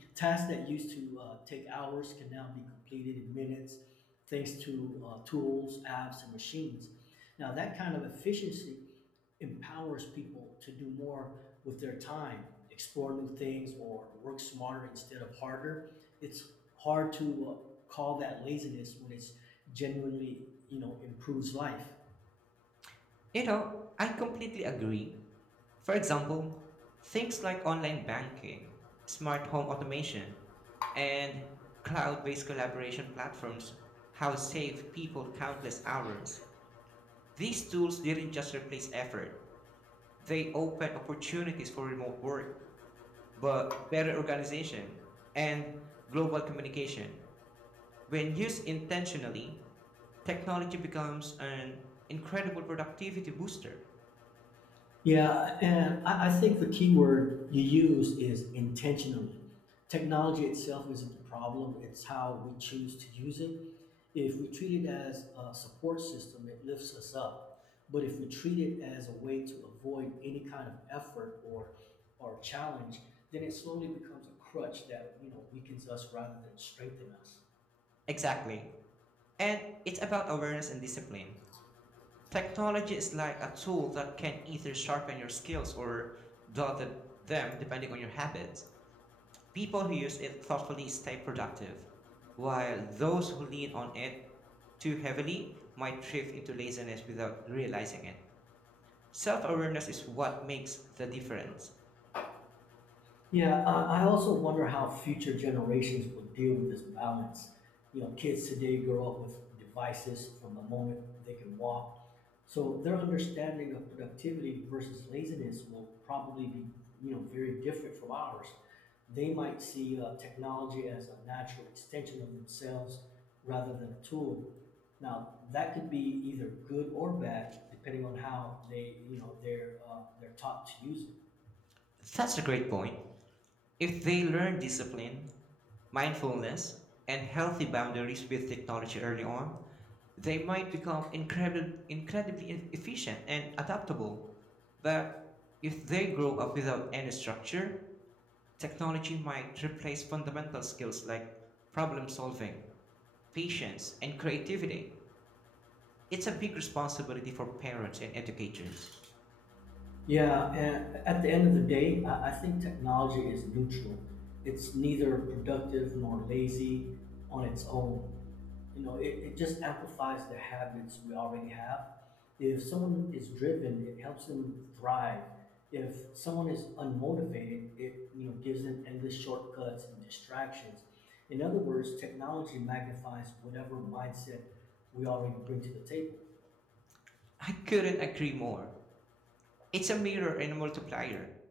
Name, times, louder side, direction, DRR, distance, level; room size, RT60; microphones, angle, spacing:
voice 1, 0.2-2.6 2.9-3.6 4.3-6.8 7.4-8.8 9.4-10.5 10.8-11.3 11.7-12.5 12.8-15.8 16.2-16.4 16.8-17.6 17.9-19.3 19.7-20.4 20.7-21.8 30.7-31.0 33.2-33.5 34.0-34.2 35.1-36.5 41.3-41.6 43.0-43.1 43.4-43.5 45.0-45.1 47.6-47.7 48.0-48.1 50.2-50.3 55.0-59.4 59.9-63.6 64.1-67.3 67.9-71.7 72.2-73.0 73.3-74.2 74.5-77.2 92.2-92.3 102.1-102.3 103.3-107.5 107.9-109.3 109.6-111.0 111.3-111.9 112.5-116.7 117.0-118.5 119.1-123.0 123.5-124.4 125.0-127.5 127.8-131.1 160.1-164.0 164.4-166.9 167.3-168.0 168.8-171.8 172.4-175.3 175.7-179.8 180.1-180.8 181.3-184.4 184.9-186.1, left 5 dB, 85° left, 8 dB, 0.4 m, -35 dB
voice 2, 23.3-23.7 24.0-25.1 25.8-26.5 27.0-28.6 29.1-30.3 30.9-31.4 31.8-33.8 34.1-36.4 37.4-39.3 40.2-42.4 43.4-43.7 43.9-45.0 45.3-45.7 46.1-47.2 48.1-49.5 50.3-51.8 52.1-53.8 78.1-78.7 79.4-81.4 82.3-86.9 87.2-88.5 89.5-91.7 92.4-94.1 94.8-95.4 95.8-98.1 99.1-101.7 132.0-132.9 133.8-135.3 135.9-136.7 137.1-139.5 140.2-144.2 144.8-145.0 145.6-147.7 148.6-151.2 151.7-152.6 153.3-154.9 156.1-159.0 187.4-188.7 189.7-191.3, right 1 dB, 15° right, 4 dB, 0.4 m, -36 dB
Organ, 159.4-169.8, left 4 dB, 75° right, 0.5 m, -47 dB
4.3 x 2.5 x 3.3 m, 0.87 s
cardioid pair, 140°, 3 cm